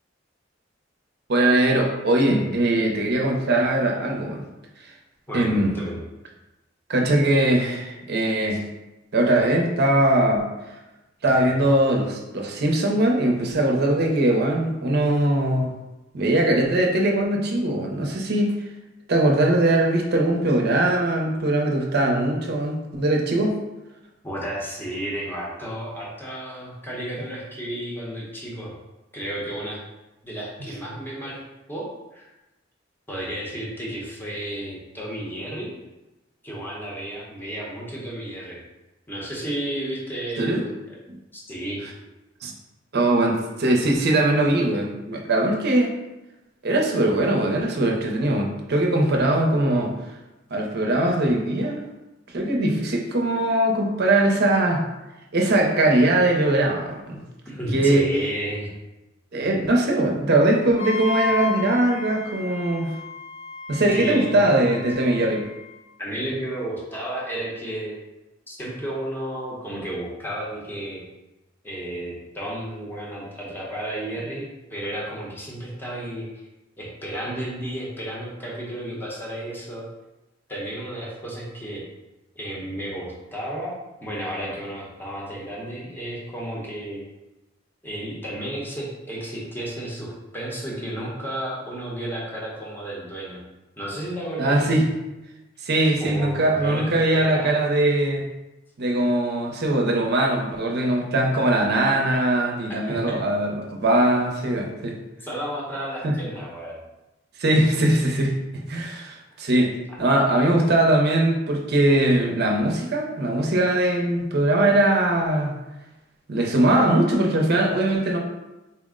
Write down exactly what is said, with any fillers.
Bueno, negro, oye, eh, te quería contar algo, weón. Em, Cuéntame. Cacha que eh, la otra vez estaba, estaba viendo los, los Simpsons, weón, y empecé a acordar de que, weón, uno veía caleta de tele cuando chico, weón. No sé si te acordás de haber visto algún programa, un programa que te gustaba mucho, weón, cuando eras chico. Puta, sí, tengo harto, hartas caricaturas que vi cuando chico. Creo que una de las que más me marcó, podría decirte que fue Tommy Jerry, que igual la veía, veía mucho Tommy Jerry. No sé si ¿En viste, serio? eh, sí, Oh, weón, sí, sí, sí, también lo vi, weón. La verdad es que era súper bueno, weón, era súper entretenido, weón. Creo que comparado como a los programas de hoy día, creo que es difícil como comparar esa, esa calidad de programa, weón. Porque, sí, eh, no sé, weón, te acordás co- de cómo eran las dinámicas, como... No sé, ¿qué te gustaba sí. de, de Tommy Jerry? A mí lo que me gustaba era que siempre uno como que buscaba de que eh, Tom, bueno, at- atrapara a Jerry, pero era como que siempre estaba ahí esperando el día, esperando el capítulo que pasara eso. También una de las cosas que eh, me gustaba, bueno, ahora que uno está más de grande, es como que eh, también exi- existía ese suspenso y que nunca uno vio la cara como del dueño. No sé si te Ah, acordáis, sí, sí, sí, como nunca, uno nunca veía la esperaba. cara de, de como, sí, pues, del humano. Me acuerdo que nos mostraban como a la nana y también a los, a los papás, sí, weón, sí. Solo mostraban las piernas, weón. Sí, sí, sí, sí. Sí, no, a mí me gustaba también porque la música, la música del programa era, le sumaba mucho porque al final obviamente no,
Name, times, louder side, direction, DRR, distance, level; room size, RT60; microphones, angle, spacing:
voice 1, 1.3-4.4 5.3-5.7 6.9-8.6 9.1-10.4 11.2-15.7 16.1-18.5 19.1-23.6 40.4-40.6 42.4-42.5 42.9-45.9 46.6-49.9 50.5-51.8 52.3-54.8 55.3-57.2 57.7-58.0 59.3-62.9 63.7-65.4 94.4-94.8 95.6-98.2 98.8-105.0 106.0-106.1 107.4-115.5 116.3-118.2, right 1 dB, 55° right, 1 dB, 0.6 m, -21 dB
voice 2, 5.3-6.0 24.2-28.7 29.1-29.8 30.2-31.4 31.7-32.3 33.1-35.7 36.4-38.6 39.1-40.6 41.5-41.8 57.5-58.7 63.9-65.1 66.0-67.9 68.5-71.0 71.6-76.3 76.8-79.9 80.5-81.8 82.3-87.0 87.8-93.4 93.8-94.8 96.0-97.7 102.8-103.2 105.2-106.8 109.9-110.0, right 1 dB, 10° left, -5 dB, 0.8 m, -32 dB
Wind instrument woodwind instrument, 60.8-65.7, left 4 dB, 35° left, 0.4 m, -33 dB
4.1 x 2.1 x 3.6 m, 1.0 s
head